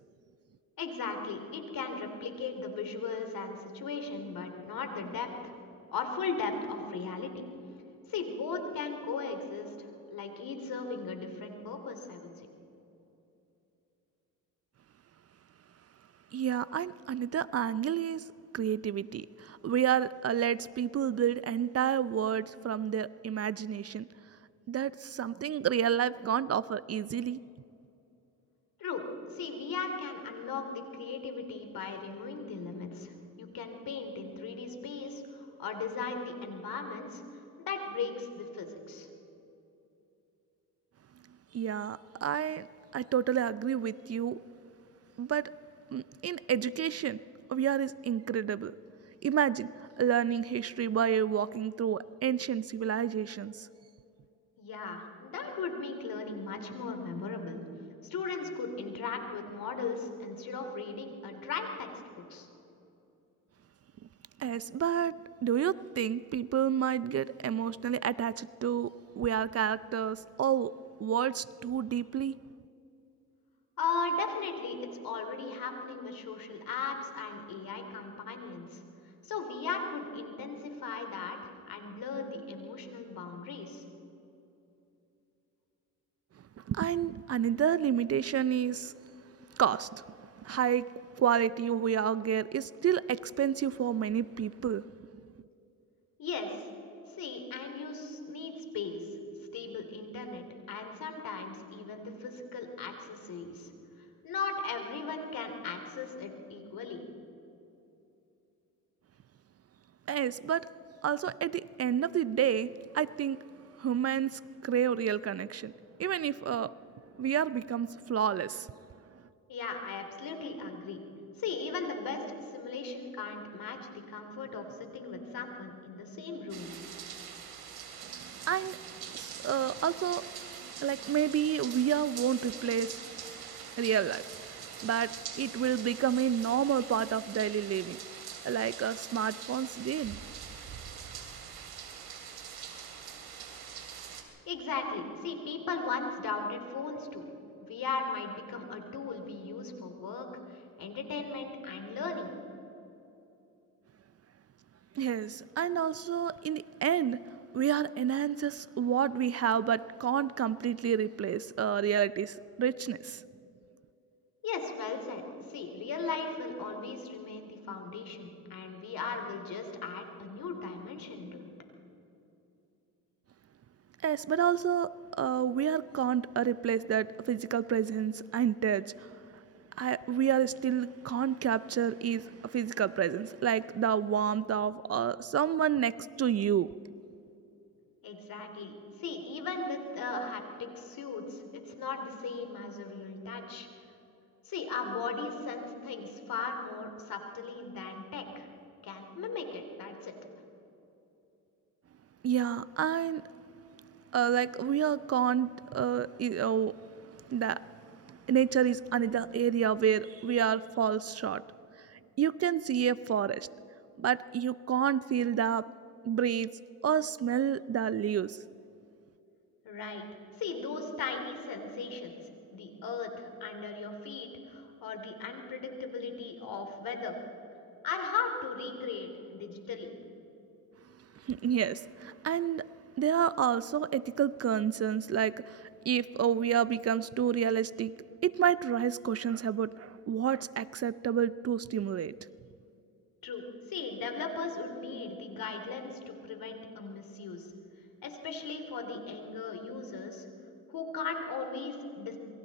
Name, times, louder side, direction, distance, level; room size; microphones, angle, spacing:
voice 1, 0.8-5.5 5.9-7.4 8.1-12.5 28.8-37.2 37.6-39.1 54.6-57.6 58.0-61.9 62.2-62.5 73.8-78.8 79.2-83.8 96.2-96.7 97.1-99.1 99.5-103.7 104.0-107.0 119.5-121.0 121.4-126.7 144.5-147.2 147.6-152.3 164.4-165.2 165.5-171.4 188.0-193.7 194.4-198.5 198.8-200.1 219.6-220.1 220.4-222.2 222.5-227.2 227.8-229.9 243.2-243.4 243.7-247.5 248.0-250.3 250.7-252.2, left 4 dB, 70° left, 3.1 m, -37 dB
voice 2, 16.3-18.2 18.5-24.1 24.7-27.4 41.5-42.7 42.9-44.4 45.2-45.5 45.9-47.2 47.5-48.7 49.2-49.7 50.0-53.7 64.4-65.1 65.4-68.9 69.2-70.7 71.0-72.3 86.7-88.9 89.6-90.0 90.4-90.8 91.2-94.8 110.1-110.6 111.0-113.4 113.8-115.7 116.0-116.7 117.2-118.7 128.0-128.8 129.1-130.2 130.8-133.0 133.8-134.2 134.8-138.0 138.4-140.2 155.0-157.2 157.5-163.2 174.0-179.1 179.8-186.7 202.2-203.2 204.1-206.7 207.3-207.6 208.1-211.4 212.2-213.5 214.0-215.6 216.1-216.5 216.8-218.4 231.2-232.6 233.0-237.9 238.2-242.1, right 9 dB, 40° right, 0.5 m, -29 dB
sound 1, 126.5-144.2, right 7 dB, 80° right, 3.0 m, -44 dB
27.0 x 23.5 x 4.1 m
cardioid pair, 75°, 37 cm